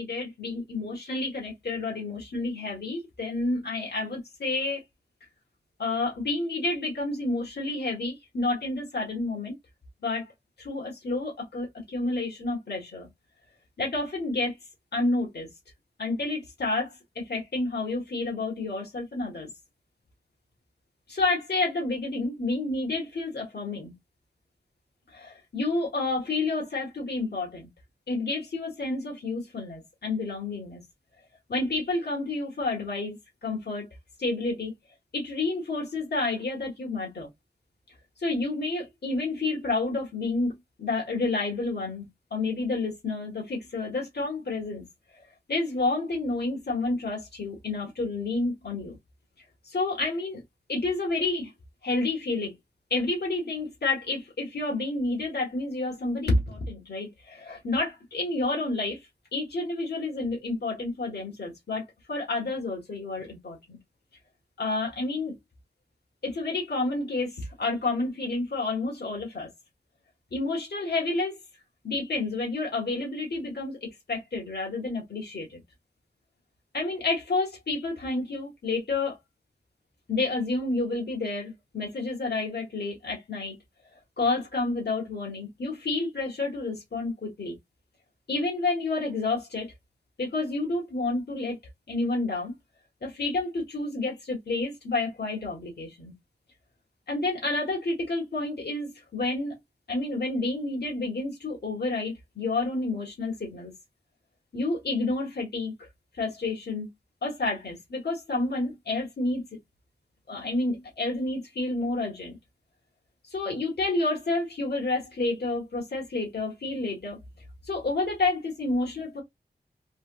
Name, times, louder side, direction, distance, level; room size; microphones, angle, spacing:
voice 1, 0.0-4.8 5.8-9.5 10.0-10.2 10.6-13.1 13.8-14.5 14.9-15.5 16.0-19.5 21.1-23.9 25.1-27.7 28.1-30.8 31.5-33.2 33.4-33.9 34.2-34.7 35.1-37.3 38.2-44.9 45.5-49.0 49.6-50.4 50.7-51.5 51.8-52.5 52.9-59.0 59.3-61.8 62.1-63.8 64.6-65.3 66.2-69.5 70.3-71.4 71.8-73.8 74.1-75.6 76.7-79.2 80.1-83.6 84.2-87.6 88.3-89.7 90.2-91.6 91.9-92.5 93.0-96.1 97.1-99.6 99.9-103.7 104.5-105.7 106.2-106.9 107.2-109.4 110.3-112.4 113.3-117.2 117.6-119.2, left 2 dB, 70° left, 1.3 m, -29 dB
3.3 x 2.8 x 2.2 m
wide cardioid pair, 60°, 17 cm